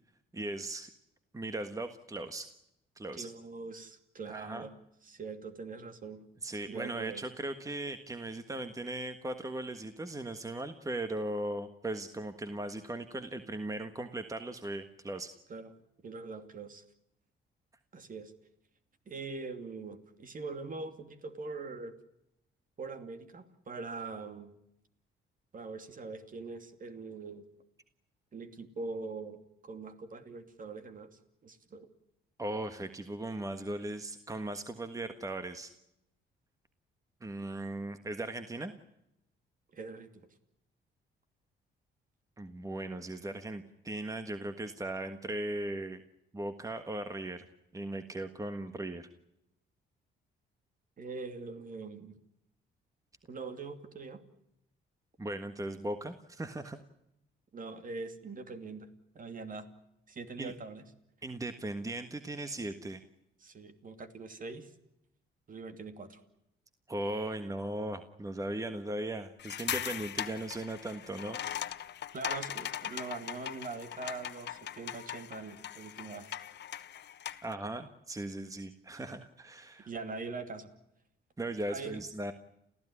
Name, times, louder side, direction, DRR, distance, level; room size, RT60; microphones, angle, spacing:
voice 1, 0.3-0.9 1.3-2.5 3.0-3.3 4.3-4.7 6.4-15.3 32.4-35.7 37.2-38.7 42.4-46.0 46.3-47.5 47.7-49.1 55.2-56.8 60.4-60.5 61.2-63.0 66.9-71.4 77.4-79.9 81.4-82.3, right 1 dB, 15° right, 9 dB, 1.5 m, -38 dB
voice 2, 3.1-4.7 5.0-6.3 6.7-7.2 15.5-15.7 16.0-16.8 17.9-18.3 19.1-21.9 22.8-24.5 25.5-27.4 28.3-31.1 31.4-31.9 39.7-40.3 51.0-52.2 53.3-54.2 57.5-58.9 59.1-59.7 60.1-60.8 63.4-64.7 65.5-66.2 72.1-76.3 79.8-80.7 81.7-82.0, right 4 dB, 45° right, 9 dB, 2.7 m, -42 dB
sound 1, 69.4-77.5, left 10 dB, 60° left, 1.2 m, -40 dB
29.5 x 15.0 x 9.9 m, 0.84 s
cardioid pair, 90°, 20 cm